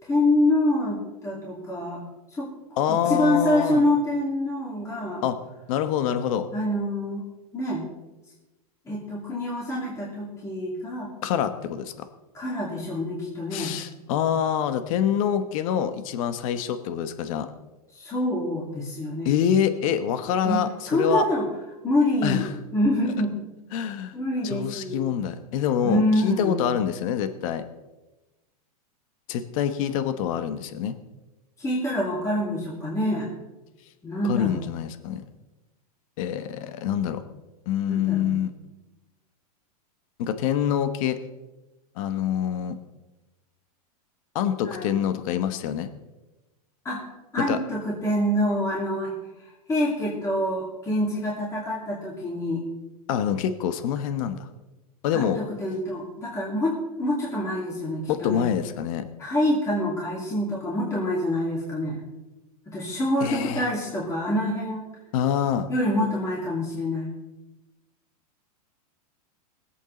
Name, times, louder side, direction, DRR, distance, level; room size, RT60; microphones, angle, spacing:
voice 1, 0.0-2.0 2.4-2.5 2.9-5.2 6.5-7.2 7.5-7.9 8.9-11.1 12.3-13.8 17.9-19.3 20.4-21.5 21.8-22.5 22.7-23.4 24.1-25.0 25.8-26.6 31.6-33.3 34.0-34.6 37.9-38.3 44.6-44.9 46.8-47.0 47.3-49.1 49.7-52.6 55.1-58.4 59.2-62.0 62.7-64.9 65.7-67.1, left 1 dB, 15° left, -5 dB, 2.5 m, -26 dB
voice 2, 2.8-3.8 5.2-5.4 5.7-6.5 11.2-11.9 13.5-17.5 19.2-21.3 22.2-22.5 23.7-24.2 24.4-27.6 29.3-31.0 34.2-35.2 36.2-37.2 37.7-38.5 40.2-41.2 42.0-42.8 44.3-45.9 47.5-47.6 53.1-54.5 55.0-55.4 58.1-59.1 63.2-63.7 65.1-65.7, left 9 dB, 60° left, 10 dB, 1.1 m, -26 dB
20.5 x 8.4 x 3.9 m, 1.1 s
supercardioid pair, 135°, 20 cm